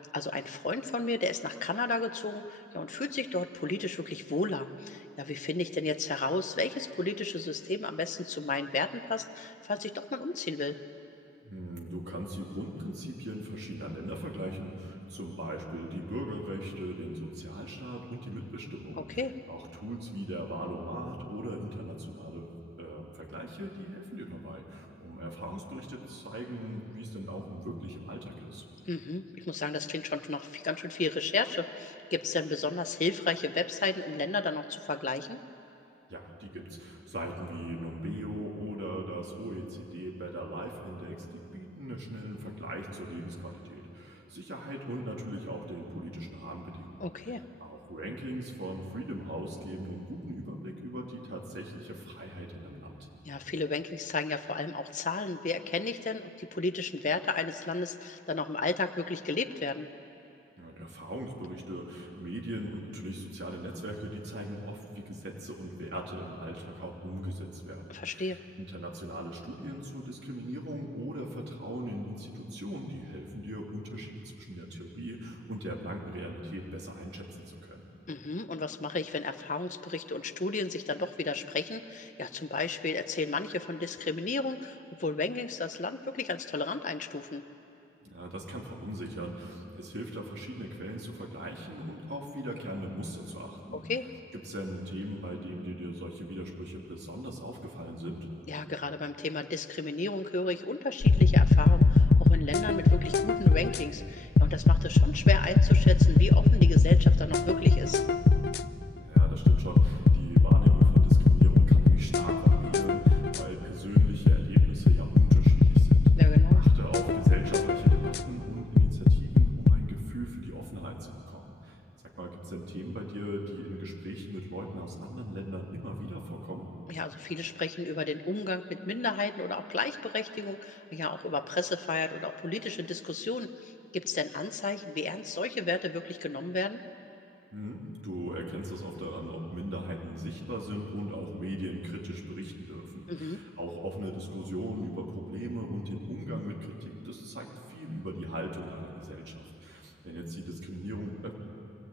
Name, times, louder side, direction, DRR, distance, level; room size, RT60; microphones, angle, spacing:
voice 1, 0.1-10.8 19.2-19.3 28.9-35.4 47.0-47.4 53.2-59.9 67.9-68.4 78.1-87.4 93.7-94.1 98.5-108.0 116.2-116.6 126.9-136.8 143.1-143.4, left 3 dB, 45° left, 8 dB, 0.8 m, -33 dB
voice 2, 11.4-19.1 19.5-22.5 22.8-28.6 36.1-46.9 47.6-53.0 60.6-77.8 88.0-93.8 94.4-98.3 108.9-121.8 122.2-126.7 137.5-151.3, equal, 75° right, -1 dB, 3.1 m, -39 dB
sound 1, 101.0-103.8 104.4-108.6 109.2-113.4 114.0-118.2 118.8-119.8, left 3 dB, 60° left, 0.5 m, -20 dB
25.0 x 17.0 x 9.0 m, 2.9 s
head